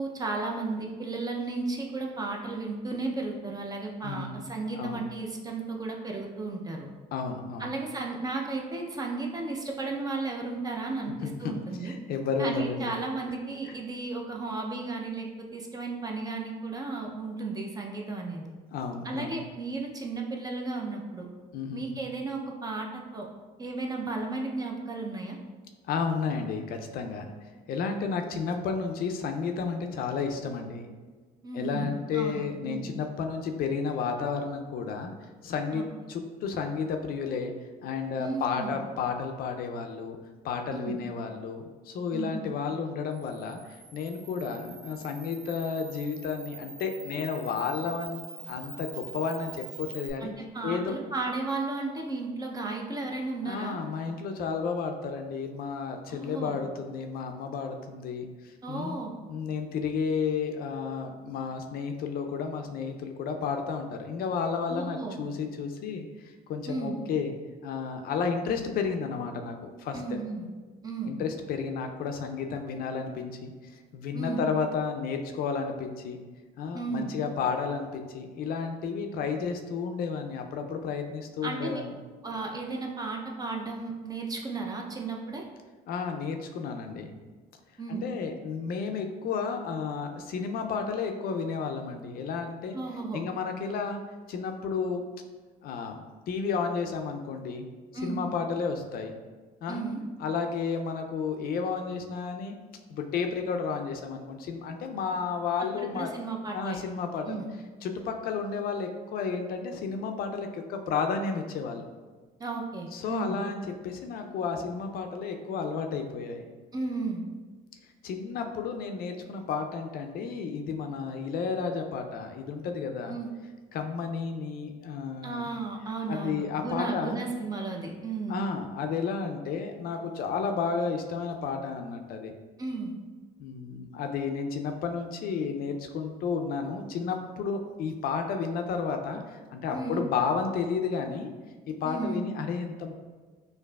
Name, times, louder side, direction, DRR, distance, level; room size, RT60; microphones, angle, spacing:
voice 1, 0.0-6.9 7.6-11.9 12.4-18.5 19.0-21.3 21.7-23.3 23.6-25.4 31.4-32.9 35.7-35.8 38.2-38.8 40.7-41.0 42.1-42.4 50.2-53.8 56.1-56.6 58.6-59.2 64.7-65.2 66.7-67.0 69.9-70.5 70.8-71.1 74.1-74.5 76.7-77.1 81.4-81.8 82.2-85.4 87.8-88.1 92.7-93.2 97.9-98.2 99.7-100.0 105.8-106.8 107.3-107.5 112.4-113.4 116.7-117.2 123.1-123.3 125.2-128.4 132.6-132.9 139.7-140.0 141.8-142.3, right 3 dB, 20° right, 1 dB, 0.5 m, -34 dB
voice 2, 4.0-4.4 4.7-5.0 7.1-7.7 11.2-11.5 11.8-12.9 13.7-13.8 18.7-19.3 21.5-22.0 25.9-27.3 27.7-30.9 31.5-35.1 35.4-37.5 37.8-40.2 40.4-50.3 50.6-50.9 53.4-59.0 59.3-66.1 66.5-67.3 67.6-70.2 71.0-76.2 76.6-81.9 85.9-87.2 87.9-92.8 93.1-94.0 94.3-95.0 95.6-97.7 98.0-99.1 99.6-99.8 100.2-102.6 102.9-106.1 106.5-107.4 107.8-111.8 112.9-116.5 118.0-123.2 123.7-125.5 126.1-127.2 128.3-132.3 133.4-141.3 141.7-142.9, left 5 dB, 60° left, 5 dB, 0.4 m, -32 dB
Camera, 43.1-50.1, right 4 dB, 65° right, 0.8 m, -45 dB
4.6 x 2.5 x 2.3 m, 1.4 s
cardioid pair, 110°, 17 cm